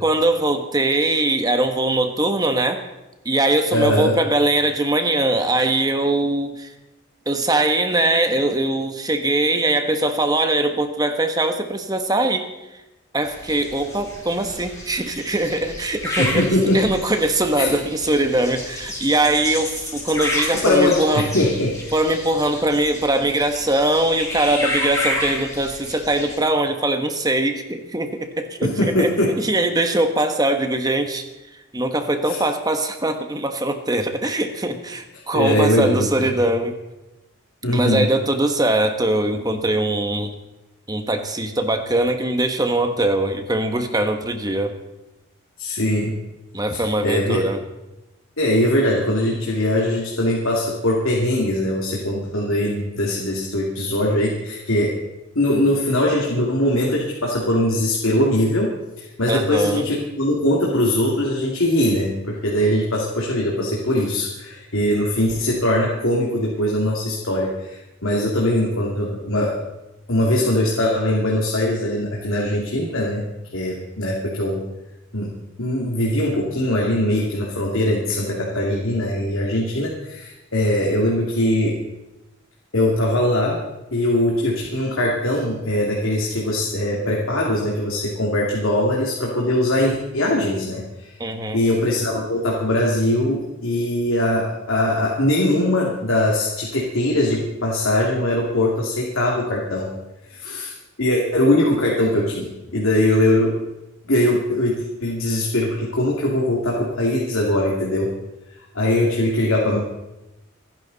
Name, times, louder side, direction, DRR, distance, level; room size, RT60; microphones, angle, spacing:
voice 1, 0.0-2.8 3.2-6.7 7.3-12.4 13.1-16.5 16.7-21.3 21.9-29.1 29.4-31.2 31.5-36.7 37.7-40.3 40.9-44.8 46.5-47.6 59.3-59.9 91.2-91.6, right 1 dB, 20° right, 6 dB, 1.3 m, -21 dB
voice 2, 3.7-4.2 16.2-16.8 17.6-17.7 20.5-21.7 28.6-29.3 32.2-32.4 35.3-36.3 37.6-38.0 45.6-46.1 46.7-47.5 48.4-54.9 55.3-58.7 59.0-69.6 70.1-73.2 73.5-74.6 75.1-75.3 75.6-81.8 82.7-83.6 83.9-91.1 91.5-99.9 100.3-100.7 101.0-103.5 104.1-108.1 108.7-109.8, left 1 dB, 75° left, -3 dB, 2.7 m, -21 dB
sound 1, 13.2-26.4, left 1 dB, 15° left, 4.5 m, -30 dB
27.5 x 10.5 x 4.1 m, 1.0 s
head